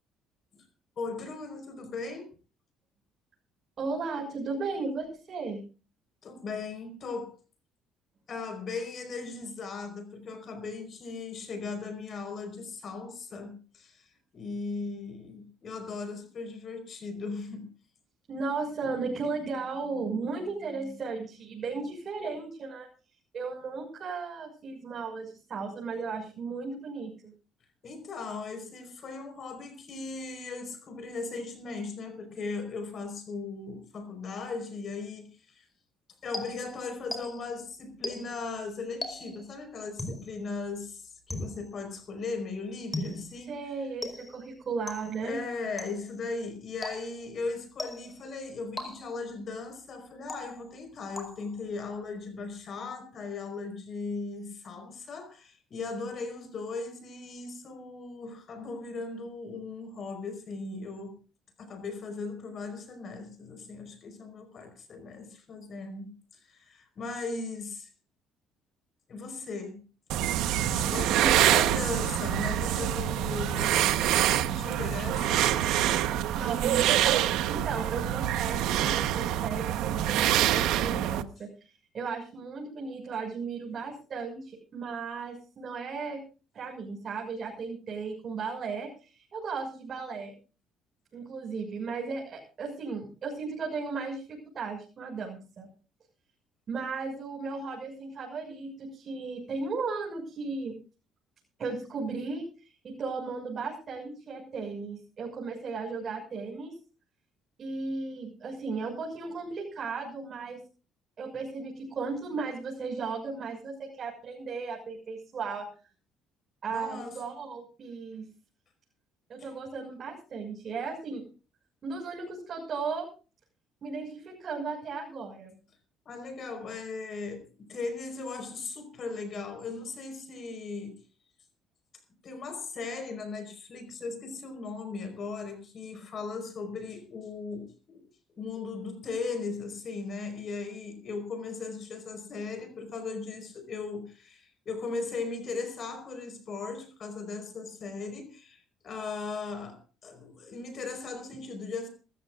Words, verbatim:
Oi, Bruno, tudo bem? Olá, tudo bem? E você? Tô bem, tô ah, bem energizada porque eu acabei de chegar da minha aula de salsa e eu adoro, é super divertido. Nossa, Ana, que legal! Muito interessante e bem diferente, né? Eu nunca fiz uma aula de salsa, mas eu acho muito bonito. Então, esse foi um hobby que eu descobri recentemente, né? Porque eu faço faculdade e aí é obrigatório fazer umas disciplinas eletivas, sabe aquelas disciplinas que você pode escolher, meio livre, assim? Sei, extracurricular, né? É, isso daí. E aí eu escolhi, falei, eu vi que tinha aula de dança, eu falei, ah, eu vou tentar. Eu tentei aula de bachata e aula de salsa e adorei os dois e isso acabou virando um hobby, assim. Eu acabei fazendo por vários semestres, assim, acho que esse é o meu quarto semestre fazendo. Mas e você? Você dança, né? Você te interessa? Nossa, então, eu confesso que eu sou cem por cento da dança. Eu acho muito bonito, eu admiro bastante, mas não é pra mim, sabe? Eu já tentei com balé. Eu gosto de balé, inclusive, mas é, é, assim, eu sinto que eu tenho mais dificuldade com a dança. Mas o meu hobby assim favorito, que tem um ano que eu descobri e tô amando bastante, é tênis. Eu comecei a jogar tênis e assim, é um pouquinho complicado, mas eu percebi que quanto mais você joga, mais você quer aprender, aperfeiçoar ah, os Nossa. golpes. Eu tô gostando bastante. É assim, um dos únicos que eu tô me identificando até agora. Ah, legal. É, tênis eu acho super legal. Eu não sei se tem uma série na Netflix, eu esqueci o nome agora, que fala sobre o mundo do tênis, assim, né? E aí eu comecei a assistir essa série, por causa disso eu, eu comecei a me interessar por esporte, por causa dessa série. Ah, me interessar no sentido de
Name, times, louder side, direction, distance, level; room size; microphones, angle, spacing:
voice 1, 1.0-2.3 6.2-7.3 8.3-17.7 27.8-35.7 36.2-43.6 45.2-61.2 61.6-67.9 69.1-69.8 70.5-74.1 74.4-75.5 116.7-117.2 119.4-119.5 126.0-131.0 132.2-138.1 138.3-151.9, left 4 dB, 45° left, 4.9 m, -38 dB
voice 2, 3.8-5.6 18.3-22.9 23.3-27.3 43.5-45.4 71.2-71.4 76.4-77.2 77.5-81.5 81.9-86.2 86.5-90.3 91.1-95.7 96.7-100.8 101.6-106.7 107.6-110.6 111.2-115.7 116.6-118.3 119.3-121.2 121.8-123.1 123.8-125.5, right 4 dB, 40° right, 6.3 m, -35 dB
sound 1, 36.3-37.6 38.0-38.5 39.0-39.5 40.0-40.4 41.3-41.8 42.9-43.4 44.0-44.5 44.9-45.3 45.8-46.2 46.8-47.3 47.8-48.2 48.8-49.3 50.3-50.8 51.2-51.6, left 1 dB, 10° left, 4.7 m, -39 dB
sound 2, 70.1-81.2, right 12 dB, 80° right, 1.2 m, -26 dB
26.5 x 14.5 x 2.5 m
cardioid pair, 125°, 0 cm